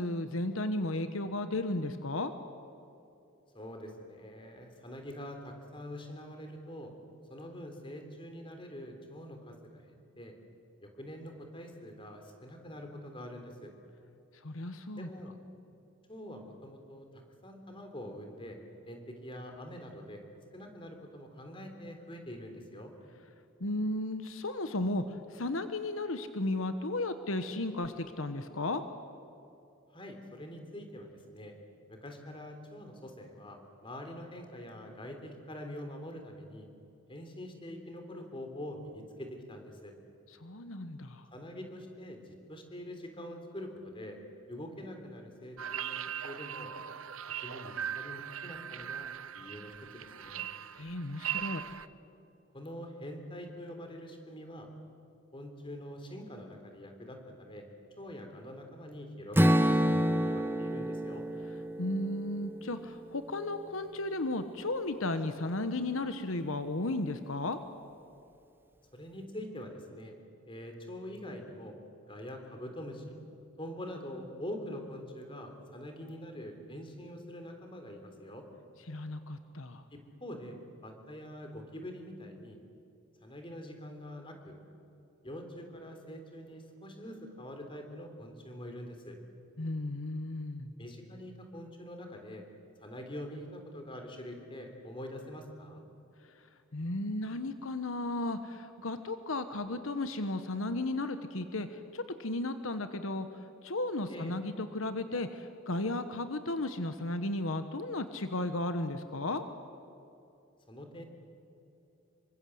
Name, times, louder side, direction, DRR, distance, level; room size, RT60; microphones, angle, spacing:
voice 1, 0.0-2.3 14.4-15.1 23.6-28.8 40.4-41.3 50.7-51.6 61.8-67.6 78.9-79.8 89.6-90.7 96.7-109.4, left 2 dB, 75° left, 9 dB, 1.2 m, -34 dB
voice 2, 3.5-6.9 7.3-10.3 10.8-13.7 14.9-15.3 16.1-18.6 18.9-20.2 20.5-22.9 29.9-31.6 31.9-36.7 37.1-39.9 41.3-44.2 44.5-46.7 47.4-50.5 52.5-54.7 55.3-57.7 58.0-61.2 68.9-70.1 70.5-71.8 72.1-73.2 73.6-78.4 79.9-82.6 83.2-84.5 85.2-89.2 90.8-92.4 92.8-95.8 104.1-104.4 110.7-111.1, equal, 25° left, 5 dB, 3.5 m, -45 dB
sound 1, 45.6-51.9, right 9 dB, 80° right, 0.9 m, -39 dB
Strum, 59.3-63.5, equal, 10° right, 1.0 m, -29 dB
27.0 x 24.0 x 7.9 m, 2.8 s
head